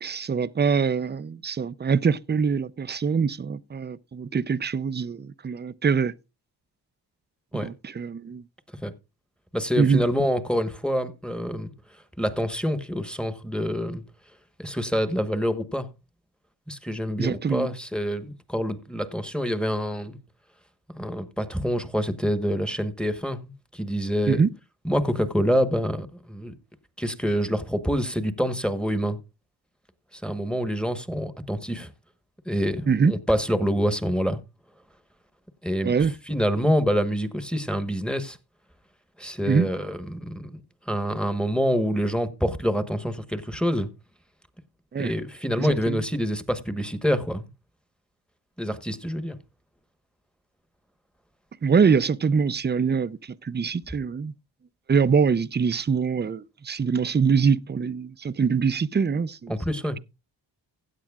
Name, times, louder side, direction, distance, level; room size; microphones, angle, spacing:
voice 1, 0.0-6.1 7.5-8.4 9.8-10.0 17.2-17.7 24.3-24.5 32.9-33.2 35.8-36.1 39.5-39.7 44.9-45.1 45.6-46.0 51.6-54.3 54.9-59.5, right 6 dB, 25° right, 0.5 m, -24 dB
voice 2, 9.5-11.7 12.2-14.0 14.6-15.9 16.7-20.2 20.9-24.4 24.8-26.5 27.0-29.2 30.1-31.9 32.5-34.4 35.6-35.9 36.3-38.4 39.2-40.6 40.9-43.9 45.0-47.5 48.6-49.4 59.5-60.0, equal, ahead, 1.1 m, -26 dB
16.0 x 8.9 x 2.3 m
cardioid pair, 65°, 43 cm